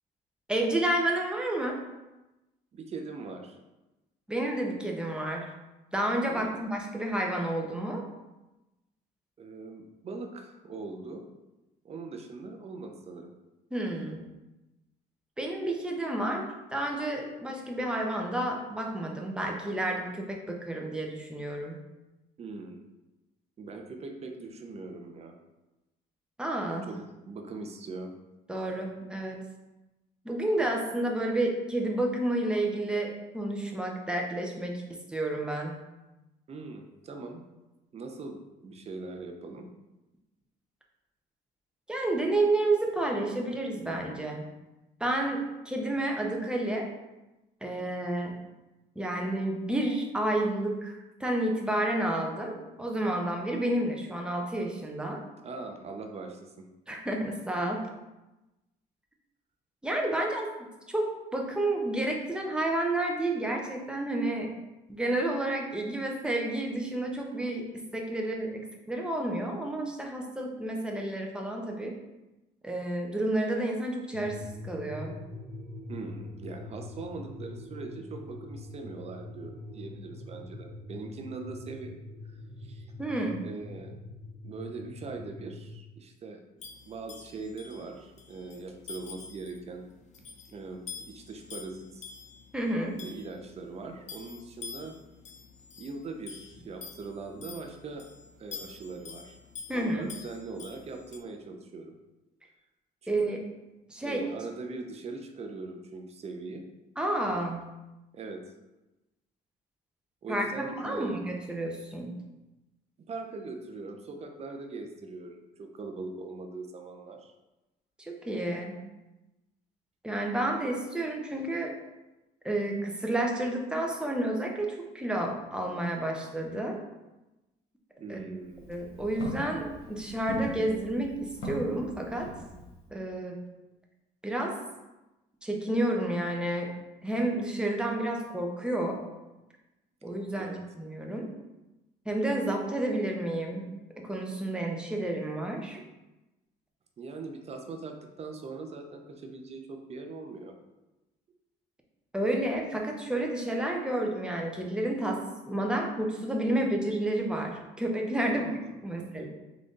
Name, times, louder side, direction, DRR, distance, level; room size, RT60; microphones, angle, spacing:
voice 1, 0.5-1.8 4.3-5.5 5.9-8.0 13.7-14.2 15.4-21.8 26.4-26.9 28.5-29.4 30.2-35.8 41.9-44.5 45.0-46.9 47.6-48.3 49.0-55.2 56.9-57.9 59.8-64.5 64.9-68.6 68.9-71.9 72.6-75.2 83.0-83.4 92.5-93.0 99.7-100.1 103.1-103.5 103.9-104.2 107.0-107.6 110.3-112.1 118.0-118.8 120.0-121.8 122.4-126.8 128.1-128.2 128.7-132.3 132.9-133.4 134.2-134.6 135.4-136.7 137.0-139.0 140.0-141.3 142.1-143.7 144.0-145.8 152.1-158.5 158.8-159.3, right 1 dB, 5° right, 1 dB, 0.7 m, -30 dB
voice 2, 2.7-3.6 6.3-6.7 9.4-11.2 11.8-13.3 22.4-22.8 23.6-25.3 26.9-28.1 36.5-37.4 37.9-39.7 55.4-56.7 75.9-81.9 82.6-82.9 83.4-84.0 84.4-86.4 86.9-89.8 90.5-92.0 93.0-94.9 95.8-98.1 98.4-99.4 99.7-101.9 103.0-103.2 104.0-106.6 108.1-108.4 110.2-111.2 113.1-117.3 128.0-128.7 140.4-140.6 147.0-150.5 156.5-156.6 158.2-159.1, right 3 dB, 40° right, 5 dB, 0.6 m, -41 dB
sound 1, 74.1-85.8, left 1 dB, 85° right, 0.7 m, -44 dB
sound 2, 86.6-101.2, left 5 dB, 45° left, 0.6 m, -47 dB
Walk footsteps, 128.4-132.9, equal, 70° left, 1.5 m, -40 dB
3.9 x 3.3 x 3.8 m, 1.0 s
cardioid pair, 110°, 17 cm